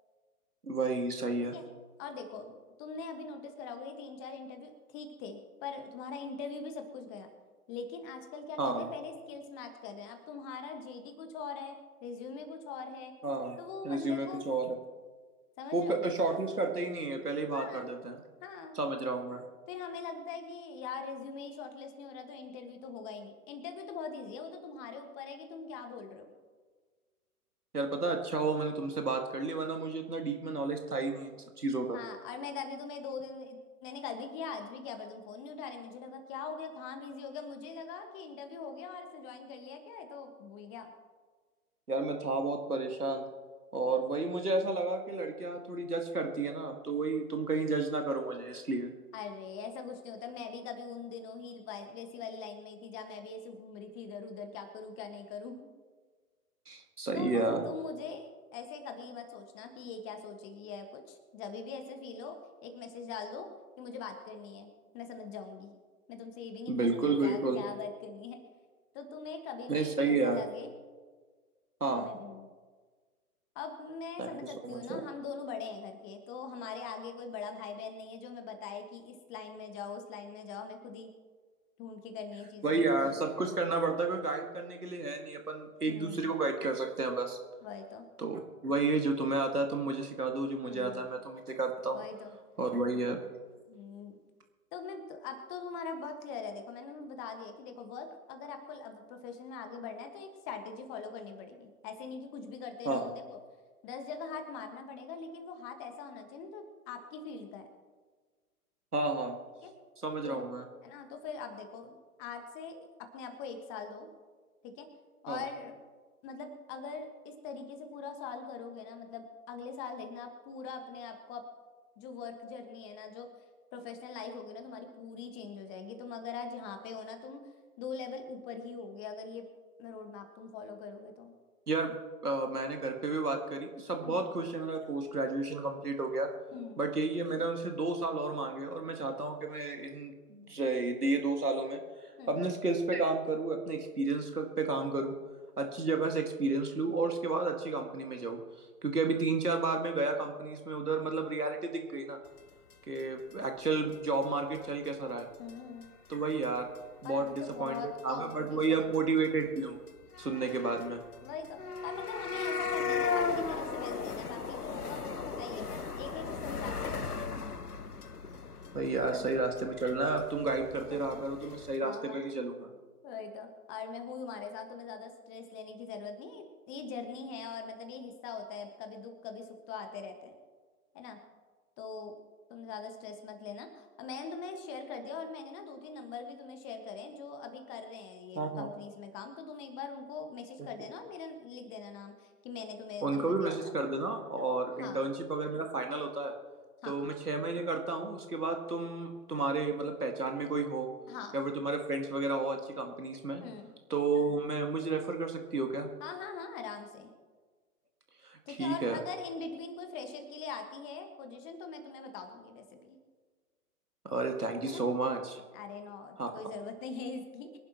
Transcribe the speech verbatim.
वही सही है। ठीक है। और देखो, तुमने अभी नोटिस करा होगा ये तीन चार इंटरव्यू ठीक थे, पर तुम्हारा इंटरव्यू भी सब कुछ गया। लेकिन आजकल क्या कर रहे हैं, हाँ पहले स्किल्स मैच कर रहे हैं। अब तुम्हारा जेडी कुछ और है, रिज्यूमे कुछ और है, तो हाँ, वो बंदे रिज्यूमे को, कुछ और है। समझ रहे हो? वो शॉर्टलिस्ट करते ही नहीं है, पहले ही बात कर हाँ देते हैं। हाँ। समझ रहा हूँ मैं। फिर हमें लगता है कि यार रिज्यूमे ही शॉर्टलिस्ट नहीं हो रहा तो इंटरव्यू तो होगा ही नहीं। इंटरव्यू तो बहुत ईजी है, वो तो तुम्हारे ऊपर है कि तुम क्या बोल रहे हो। यार पता है, अच्छा हो मैंने तुमसे बात कर ली, वरना मुझे इतना डीप में नॉलेज था ही नहीं इन सब चीज़ों का। हाँ, और मैं अभी तुम्हें दो दिन, मैंने कल भी किया आज भी किया, पर तुम फोन नहीं उठा रहे। मुझे लगा क्या हो गया, कहाँ बिजी हो गया। मुझे लगा कि इंटरव्यू हो गया और इसे ज्वाइन कर लिया क्या है, तो भूल गया। यार मैं था बहुत परेशान, और वही मुझे ऐसा लगा कि लड़कियां थोड़ी जज करती है ना, तो वही तुम कहीं जज ना करो मुझे, इसलिए। अरे ऐसा कुछ नहीं होता। मैं भी कभी उन दिनों ही वैसी वाली लाइन में थी जहाँ मैं भी ऐसे घूम रही थी इधर उधर, क्या करूँ क्या नहीं करूँ। सही है यार। तुम मुझे ऐसे कभी मत सोचना कि ये क्या सोचेगी या कुछ। जब भी ऐसे फील हो एक मैसेज डाल दो कि मुझे बात करनी है, मैं समझ जाऊंगी। मैं तुमसे ये भी नहीं बिल्कुल बिल्कुल क्या बात करनी है, तो तुम्हें कभी भी सही है लगे। हाँ, अब मैं समझ सकती हूँ ना, हम दोनों बड़े हैं घर के, तो हमारे आगे कोई बड़ा भाई बहन नहीं है जो हमें बताए कि इस लाइन में जाओ उस लाइन में जाओ। मैं खुद ही ढूंढ के करनी है चीज़। वही यार, सब कुछ करना पड़ता है, कोई गाइड करने के लिए है नहीं, अपन एक दूसरे को गाइड कर सकते हैं बस। वही तो तो वही है, जो तुम्हें आता है तुम मुझे सिखा दो, जो मुझे आता है मैं तुम्हें सिखाता हूँ। वही तो और वही है। तो मैं तो, अब तो तुम्हारा बहुत क्लियर है। देखो मैंने बता दिया कि देखो वर्क, अगर आपको प्रोफेशन में आगे बढ़ना है तो एक स्ट्रैटेजी फॉलो करनी पड़ेगी। ऐसे नहीं कि कुछ भी करते रहो। हाँ। देखो दस जगह हाथ मारना पड़ेगा, लेकिन वो हाथ ऐसा होना चाहिए ना तो आपकी फील्ड का है। हाँ हाँ समझ रहा हूँ मैं, है ना। तो फिर आप देखो, आज से अपने आप को एक साल दो, ठीक है। और मतलब अगर इस तरीके से पूरा साल करोगे ना, मतलब अगले साल देखना आप पूरा अपने आप को, जो वर्क जर्नी है ना, जो प्रोफेशनल लाइफ होगी ना तुम्हारी, पूरी चेंज हो जाएगी। तुम अगर आज यहाँ पे हो ना, तुम दो लेवल ऊपर ही होगे अगर ये रोड मैप तुम फॉलो करोगे तो। यार आ, मैंने घर पे भी बात करी, सब बहुत खुश है, मेरा पोस्ट ग्रेजुएशन कंप्लीट हो गया। बट यही है, मैंने उनसे दो साल और मांगे, और मैं चाहता हूँ कि मैं इन ये दो सालों में अपने स्किल्स पे काम करूँ, अपने एक्सपीरियंस पे काम करूँ, अच्छी जगह से एक्सपीरियंस लूँ, और उसके बाद अच्छी कंपनी में जाऊँ। क्योंकि अभी तीन चार बार मैं गया कंपनीज में, उधर मतलब रियलिटी दिख गई ना कि एक्चुअल जॉब मार्केट चल कैसा रहा है। तो वही यार बहुत डिसअपॉइंटेड था मैं, बट वही अब मोटिवेटेड भी हूँ सुनने के बाद में। वही तो, और मतलब हमें ऐसा करना है, आपकी तरफ से मिलती है ना, बाकी बताइए एक एक समझा। वही यार, सही रास्ते पे चलना है। अब तुम गाइड करते रहा करो तो मैं सही रास्ते पे ही चलूँगा। वही तो, और मैं हूँ तुम्हारे साथ, तुम्हें ज़्यादा स्ट्रेस लेने की ज़रूरत नहीं। ये जर्नी है, और मतलब ये हिस्सा होता है, कभी दुख कभी सुख तो आते रहते हैं, है ना। तो तुम ज़्यादा स्ट्रेस मत लेना। और मैंने तुम्हें शेयर कर दिया, और मैंने ना दो तीन नंबर भी तुम्हें शेयर करें जो अभी कर रहे हैं ये कंपनीज में काम, तो तुम एक बार उनको मैसेज कर देना और मेरा लिख देना नाम कि मैंने तुम्हें, उनको भी मैसेज कर देना। और इंटर्नशिप अगर मेरा फाइनल होता है तो मैं छह महीने करता हूँ, उसके बाद तुम तुम्हारे मतलब पहचान में कोई हो, या फिर तुम्हारे फ्रेंड्स वगैरह हो अच्छी कंपनीज में, तो मैं मुझे रेफर कर सकती हो क्या? हाँ हाँ हाँ आराम से, ठीक है। और अगर इन बिटवीन कोई फ्रेशर के लिए आती है पोजीशन तो मैं तुम्हें बता दूंगी वैसे भी। अरे थैंक यू सो मच। अरे नो, कोई जरूरत नहीं है इसकी।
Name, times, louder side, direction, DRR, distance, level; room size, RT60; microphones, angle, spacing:
voice 1, 0.6-1.5 8.6-8.9 13.2-13.6 13.8-14.7 15.7-18.2 18.8-19.4 27.7-32.0 41.9-43.3 43.7-48.9 56.7-57.7 66.7-67.6 69.7-70.4 71.8-72.1 74.2-75.0 82.6-87.4 88.2-92.0 92.6-93.2 102.9-103.1 108.9-109.4 110.0-110.7 115.3-115.4 131.7-131.9 132.2-136.3 136.8-141.8 142.3-145.1 145.6-148.4 148.8-152.2 152.9-155.3 156.1-156.7 157.0-159.8 160.2-161.0 168.7-172.7 188.4-188.7 190.6-190.7 193.0-196.3 196.9-200.9 201.3-203.4 203.9-205.9 208.2-209.0 214.0-215.4 216.2-216.3, right 3 dB, 85° right, 4 dB, 2.1 m, -32 dB
voice 2, 2.0-7.3 7.7-11.8 12.0-13.1 13.6-14.5 15.6-16.0 17.5-17.9 18.4-18.7 19.7-26.3 31.9-40.9 49.1-55.7 57.1-63.5 63.8-64.7 64.9-65.8 66.1-68.4 68.9-70.7 71.9-72.5 73.5-81.1 81.8-82.9 85.9-86.3 87.6-88.0 90.6-91.1 91.9-92.3 92.8-92.9 93.7-94.2 94.7-103.4 103.8-107.7 109.6-109.7 110.2-110.5 110.8-114.1 114.6-114.9 115.2-115.8 116.2-121.4 122.0-123.3 123.7-127.4 127.8-129.4 129.8-131.3 134.0-134.2 136.5-136.8 142.2-142.4 155.4-155.9 157.0-158.9 160.2-160.7 161.2-167.4 169.0-169.2 170.9-171.6 171.8-172.2 173.0-180.3 180.9-181.2 181.8-182.1 182.5-193.8 194.8-195.1 196.8-197.1 201.1-201.4 203.4-203.7 206.0-207.1 208.5-213.0 214.7-214.8 215.5-217.6, left 5 dB, 25° left, 7 dB, 1.7 m, -42 dB
sound 1, 152.7-152.8 153.0-153.1 153.3-153.4 153.6-153.7 153.9-154.0 154.2-154.3 154.5-154.9 155.2-155.3 155.5-155.6 155.8-156.1 156.4-156.5 156.8-157.4 157.7-158.0 158.3-158.4 158.6-158.7 158.9-159.0 159.2-159.3 159.5-159.6 159.9-171.8, left 5 dB, 85° left, 1.0 m, -37 dB
24.5 x 11.5 x 3.1 m, 1.4 s
figure-of-eight pair, 115°, 44 cm